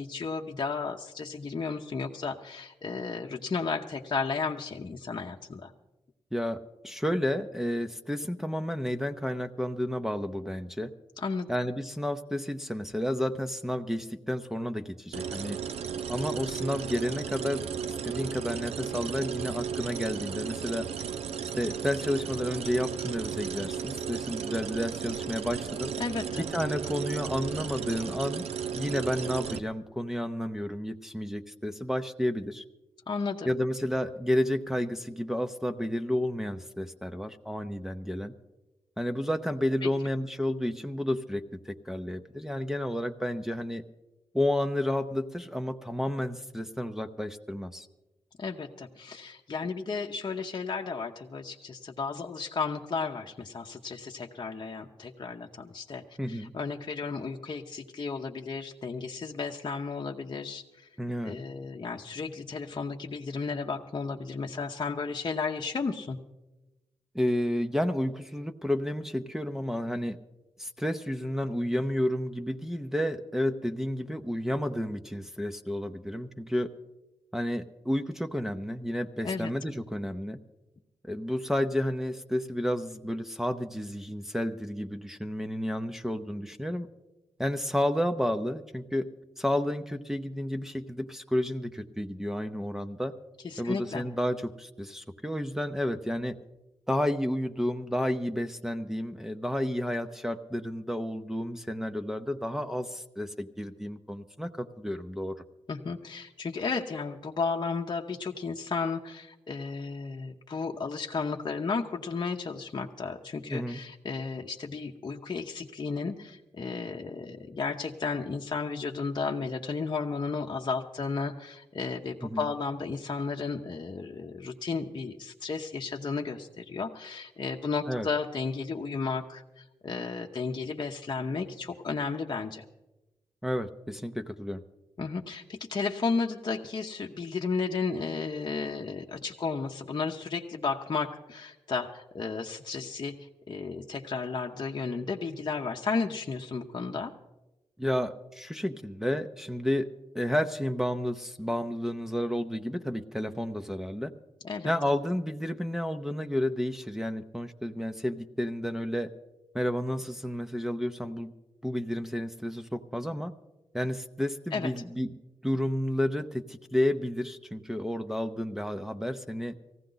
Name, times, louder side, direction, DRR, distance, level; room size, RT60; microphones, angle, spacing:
voice 1, 0.0-5.7 11.2-11.5 26.0-26.4 33.1-33.5 39.8-39.9 48.4-60.9 61.2-66.2 79.2-79.5 93.4-94.0 105.7-132.7 135.0-147.1 154.4-154.7 164.5-164.7, left 4 dB, 45° left, 1 dB, 0.8 m, -33 dB
voice 2, 6.8-10.9 11.5-15.6 16.1-17.7 18.0-20.9 21.6-25.9 26.3-28.4 28.7-32.6 33.5-38.3 39.0-43.8 44.3-47.9 56.2-56.5 61.0-61.4 67.1-70.2 70.6-76.7 77.3-80.4 81.1-86.9 87.4-89.1 89.4-93.1 93.6-96.4 96.9-105.4 113.5-113.8 122.2-122.5 127.9-128.1 133.4-134.6 147.8-149.9 150.1-154.1 154.6-159.1 159.5-161.3 161.6-163.3 163.7-165.1 165.4-169.5, equal, 5° right, 5 dB, 0.7 m, -31 dB
sound 1, 15.1-29.6, right 7 dB, 80° right, 0.6 m, -35 dB
18.5 x 15.5 x 3.9 m, 1.0 s
cardioid pair, 60°, 10 cm